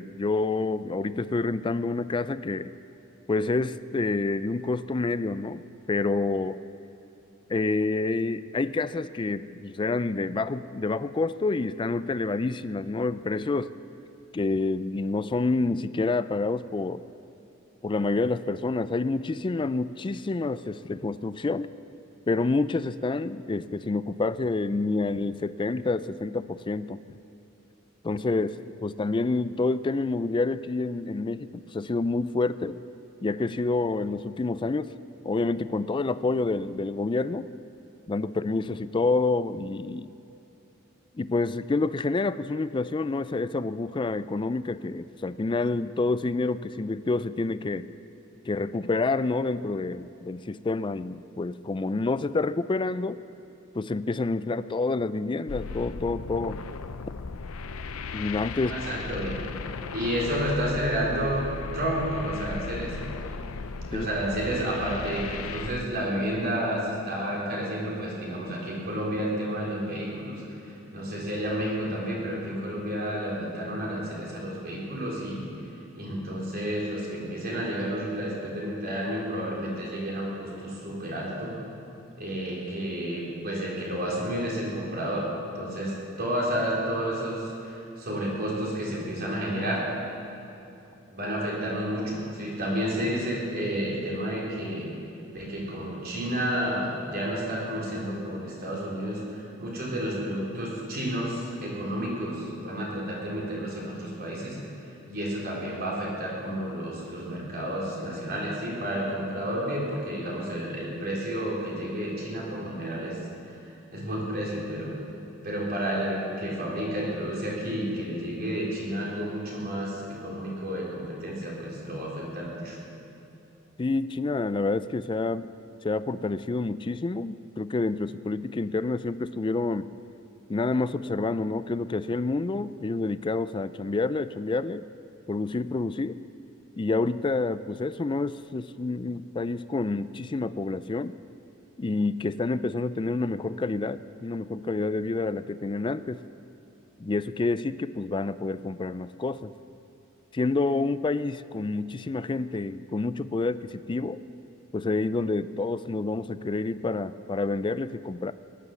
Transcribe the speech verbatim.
Yo ahorita estoy rentando una casa que pues es eh, de un costo medio, ¿no? Pero eh, hay casas que pues, eran de bajo, de bajo costo y están ahorita elevadísimas, ¿no? Precios que no son ni siquiera pagados por, por la mayoría de las personas. Hay muchísimas, muchísimas este, construcción, pero muchas están este, sin ocuparse ni al setenta, sesenta por ciento. Entonces, pues también todo el tema inmobiliario aquí en, en México pues, ha sido muy fuerte y ha crecido en los últimos años, obviamente con todo el apoyo del, del gobierno, dando permisos y todo, y, y pues, ¿qué es lo que genera? Pues una inflación, ¿no? Esa, esa burbuja económica que pues, al final todo ese dinero que se invirtió se tiene que, que recuperar, ¿no? Dentro de, del sistema, y pues como no se está recuperando, pues se empiezan a inflar todas las viviendas, todo, todo, todo. Y antes, Exacto. Y eso lo está acelerando Trump con los aranceles. Los sí, aranceles, aparte de que entonces la vivienda se está encareciendo, pues digamos aquí en Colombia el tema de los vehículos, no sé si allá en México también, pero aquí en Colombia le aumentaron aranceles a los vehículos y, y entonces los que empiecen a llegar ahorita después de mitad de año probablemente lleguen a un costo súper alto, eh, que pues el que lo va a asumir es el comprador. Entonces todas, esas- todos esos sobrecostos que se empiezan a generar van a afectarnos mucho. Sí, también se dice eh, el tema de que, de que como China ya no está comerciando con Estados Unidos, muchos de los productos chinos económicos van a tratar de meterlos en otros países y eso también va a afectar como los, los mercados nacionales, ¿sí? Para el comprador bien, porque digamos el, el precio que llegue de China por lo general es, es buen precio, pero, pero para el que fabrica y produce aquí y que le llegue de China algo mucho más económico de competencia, pues lo va a afectar mucho. sí, China la verdad es que se ha, se ha fortalecido muchísimo. Creo que dentro de su política interna siempre estuvieron nada más observando, ¿no? ¿Qué es lo que hacía el mundo? Ellos dedicados a chambearle, a chambearle, producir, producir. Y ahorita, pues eso, ¿no? Es, es un país con muchísima población y que están empezando a tener una mejor calidad, una mejor calidad de vida a la que tenían antes. Y eso quiere decir que pues van a poder comprar más cosas. Siendo un país con muchísima gente, con mucho poder adquisitivo, pues ahí es donde todos nos vamos a querer ir para, para venderles y comprar.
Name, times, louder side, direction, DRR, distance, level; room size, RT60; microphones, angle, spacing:
voice 1, 0.0-2.7 3.3-5.6 5.9-6.6 7.5-13.7 14.3-17.0 17.8-21.7 22.3-27.0 28.0-32.8 33.2-34.9 35.2-37.5 38.1-40.1 41.2-47.9 48.4-53.2 53.7-56.6 58.1-58.8 63.9-64.1 123.8-125.5 125.8-129.9 130.5-134.8 135.3-136.2 136.8-141.2 141.8-146.2 147.0-149.5 150.3-154.2 154.7-158.3, left 3 dB, 25° left, 15 dB, 0.3 m, -28 dB
sound 1, 55.5-65.9, left 4 dB, 75° left, 0.6 m, -37 dB
voice 2, 58.6-59.4 59.9-61.5 61.7-62.9 63.9-75.5 76.0-81.6 82.2-89.9 91.1-94.9 95.3-104.6 105.1-113.2 113.4-113.5 113.9-115.0 115.4-122.8, equal, 45° right, -4 dB, 3.9 m, -31 dB
18.0 x 11.0 x 7.2 m, 2.8 s
head